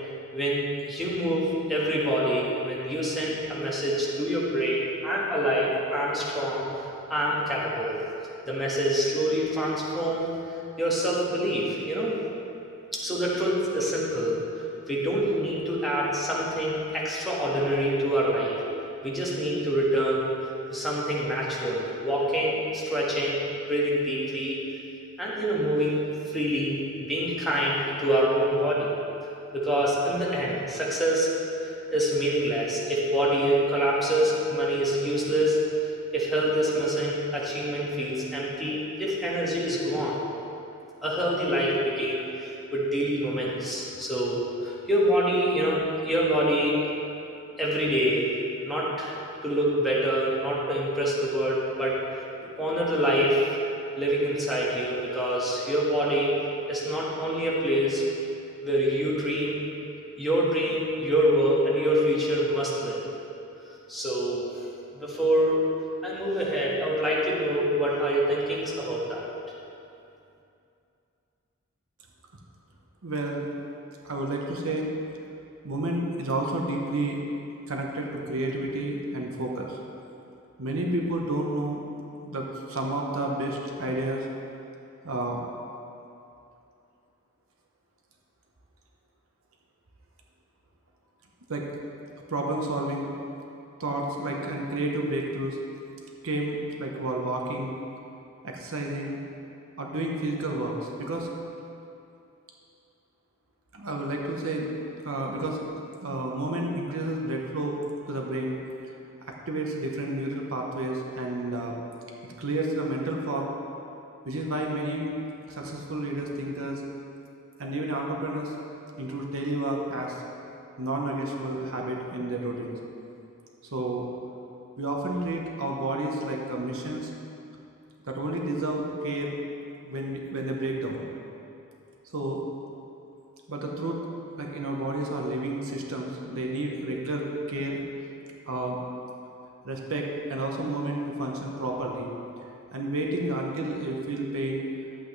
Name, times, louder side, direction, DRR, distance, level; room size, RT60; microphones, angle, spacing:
voice 1, 0.3-6.7 7.1-8.0 8.5-10.3 10.8-12.2 12.9-14.4 14.9-18.6 19.0-20.2 20.7-23.4 23.7-24.6 25.2-26.0 26.3-28.9 29.5-31.3 31.6-35.6 36.1-40.2 41.0-46.7 47.6-48.2 48.6-49.2 49.4-52.0 52.6-53.6 54.0-56.3 56.7-58.0 58.6-59.6 60.2-63.0 63.9-64.5 64.9-65.6 66.0-69.2, equal, ahead, -7 dB, 1.6 m, -26 dB
voice 2, 73.0-73.5 74.0-74.9 75.6-77.2 77.7-79.8 80.6-81.8 82.2-84.3 85.0-85.4 91.5-91.6 92.3-93.1 93.8-95.6 96.2-97.7 98.4-99.2 99.8-101.3 103.7-105.6 106.0-107.8 108.1-108.6 109.5-111.7 112.4-113.5 114.2-115.1 115.5-116.8 117.6-118.5 119.0-120.2 120.8-122.8 123.7-124.1 124.8-127.1 128.0-129.3 129.8-131.1 132.1-132.4 133.5-134.1 134.4-137.8 138.5-138.8 139.6-142.1 142.7-144.6, right 1 dB, 85° right, 0 dB, 1.1 m, -30 dB
11.0 x 8.2 x 3.3 m, 2.7 s
head